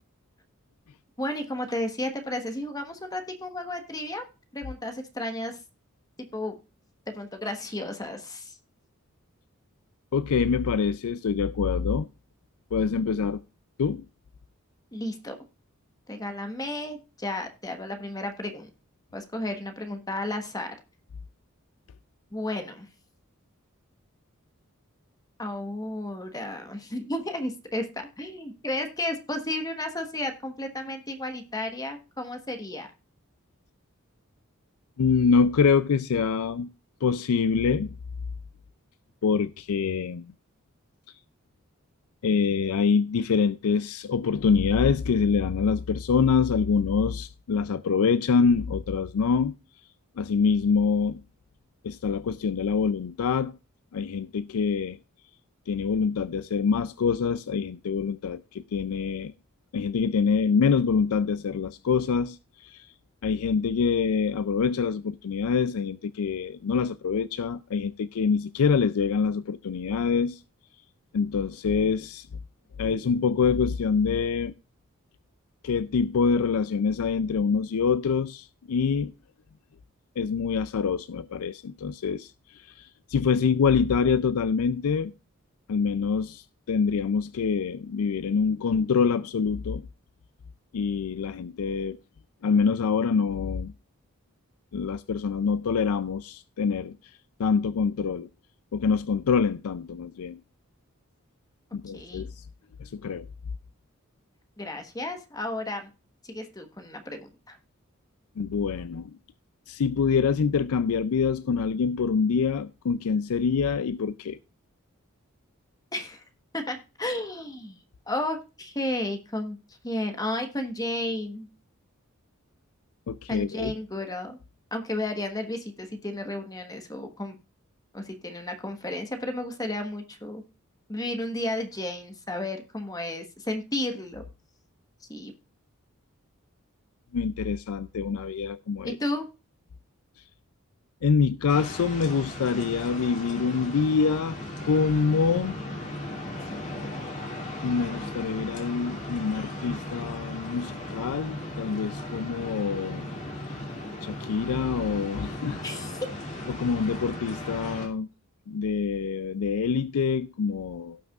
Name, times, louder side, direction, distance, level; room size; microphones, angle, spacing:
voice 1, 1.2-4.2 4.5-5.6 6.3-6.5 7.1-8.6 14.9-15.3 16.1-18.7 19.1-20.7 22.3-22.9 25.4-32.9 101.9-102.3 104.6-105.9 106.2-107.6 115.9-116.2 116.5-117.8 118.1-119.6 119.8-121.5 123.3-124.4 124.7-127.4 127.9-130.4 130.9-134.2 135.1-135.3 138.8-139.3 155.6-155.9, left 1 dB, 15° left, 1.3 m, -33 dB
voice 2, 10.1-12.1 12.7-13.4 13.8-14.1 35.0-36.7 37.0-37.9 39.2-40.3 42.2-49.5 50.2-51.2 51.8-53.5 53.9-55.0 55.7-59.3 59.7-62.9 63.2-70.4 71.1-72.3 72.8-74.5 75.6-79.1 80.2-85.1 85.7-89.9 90.7-92.0 92.4-93.7 94.7-97.0 97.4-98.3 98.7-100.4 101.7-102.3 102.8-103.3 108.4-109.1 109.7-114.4 123.1-123.7 137.1-139.0 141.0-145.6 146.4-146.5 147.6-153.1 154.0-155.6 156.5-158.1 158.5-161.0, left 5 dB, 85° left, 0.4 m, -25 dB
sound 1, 141.5-157.9, left 1 dB, 35° left, 2.7 m, -37 dB
17.5 x 5.9 x 2.4 m
head